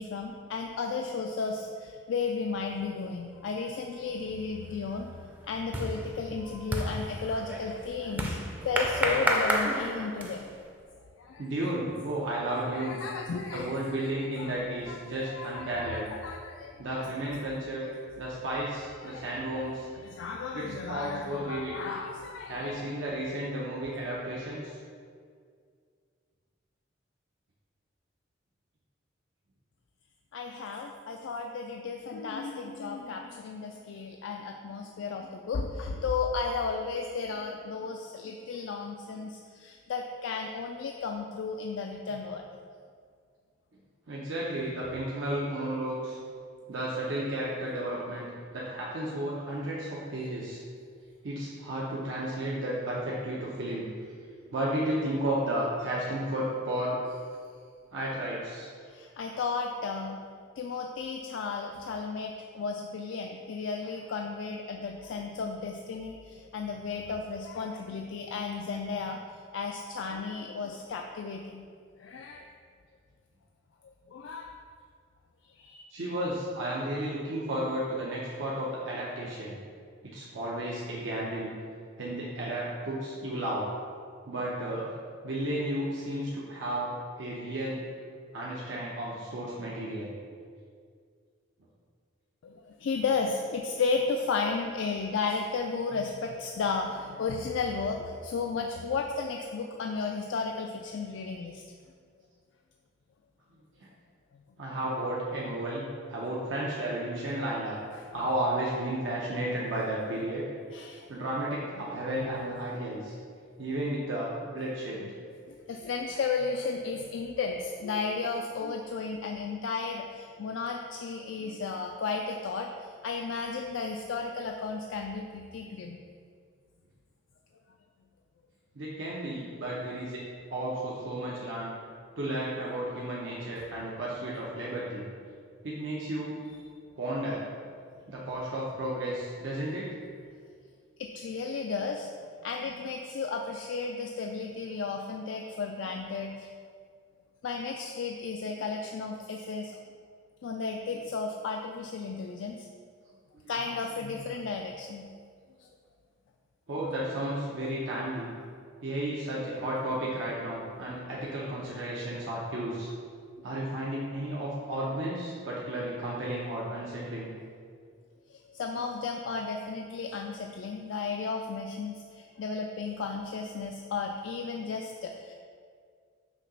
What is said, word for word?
from and other shows us where we might be going. I recently reread Dune, and the political intrigue and ecological themes felt so relevant even today. Dune, oh, I loved it. The world building in that is just unparalleled. The Fremen culture, the spice, the sandworms, it's all so vivid. Have you seen the recent movie adaptations? I have. I thought they did a fantastic job capturing the scale and atmosphere of the book, though I have always there are those little nonsense that can only come through in the written word. Exactly, the internal monologues, the subtle character development that happens over hundreds of pages. It's hard to translate that perfectly to film. What did you think of the casting for Paul Atreides? I thought uh, Timothy Chal- Chalamet was brilliant. He really conveyed uh, that sense of destiny and the weight of responsibility, and Zendaya as Chani was captivating. She was. I am really looking forward to the next part of the adaptation. It's always a gamble when they adapt books you love, but uh, Villeneuve seems to have a real understanding of the source material. He does. It's rare to find a director who respects the original work so much. What's the next book on your historical fiction reading list? I have bought a novel about French Revolution lined up. I have always been fascinated by that period, the dramatic upheaval and the ideals, even with the bloodshed. The French Revolution is intense. The idea of overthrowing an entire monarchy is uh, quite a thought. I imagine the historical accounts can be pretty grim. They can be, but there is a- also so much learn to learn about human nature and the pursuit of liberty. It makes you ponder the cost of progress, doesn't it? It really does, and it makes you appreciate the stability we often take for granted. My next read is a collection of essays on the ethics of artificial intelligence, kind of a different direction. Oh, that sounds very timely. A I is such a hot topic right now, and ethical considerations are huge. Are you finding any of arguments particularly compelling or unsettling? Some of them are definitely unsettling. The idea of machines developing consciousness or even just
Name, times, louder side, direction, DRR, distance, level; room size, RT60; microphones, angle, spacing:
voice 1, 0.0-5.1 5.4-10.5 11.2-11.4 12.7-14.0 14.4-17.1 17.8-17.9 19.0-19.4 19.9-22.8 30.3-42.4 58.9-60.2 60.6-69.2 69.5-71.7 72.0-72.5 73.8-74.5 75.5-75.8 92.4-101.6 107.9-108.0 110.7-111.1 111.8-111.9 112.1-112.3 115.0-126.0 141.0-146.5 147.4-149.8 150.4-152.7 153.5-155.1 155.6-155.7 168.3-175.3, left 4 dB, 75° left, 2 dB, 0.3 m, -34 dB
sound 1, 4.1-4.5 4.8-10.6, equal, 10° right, 0.5 m, -31 dB
voice 2, 11.4-13.0 13.5-16.1 16.8-17.9 18.2-19.9 20.5-21.8 22.5-24.8 44.1-46.2 46.7-50.6 51.2-53.9 54.5-57.0 57.9-58.7 75.9-79.6 80.0-81.5 82.0-83.6 84.3-84.9 85.2-87.8 88.3-90.1 104.6-107.8 108.1-110.4 111.1-113.1 113.6-115.0 128.8-130.2 130.5-131.7 132.2-135.0 135.6-136.4 137.0-137.4 138.1-139.9 153.4-153.5 156.7-158.3 158.8-162.9 163.4-167.3, right 1 dB, 75° right, -5 dB, 0.8 m, -33 dB
6.3 x 2.8 x 5.4 m, 2.1 s
head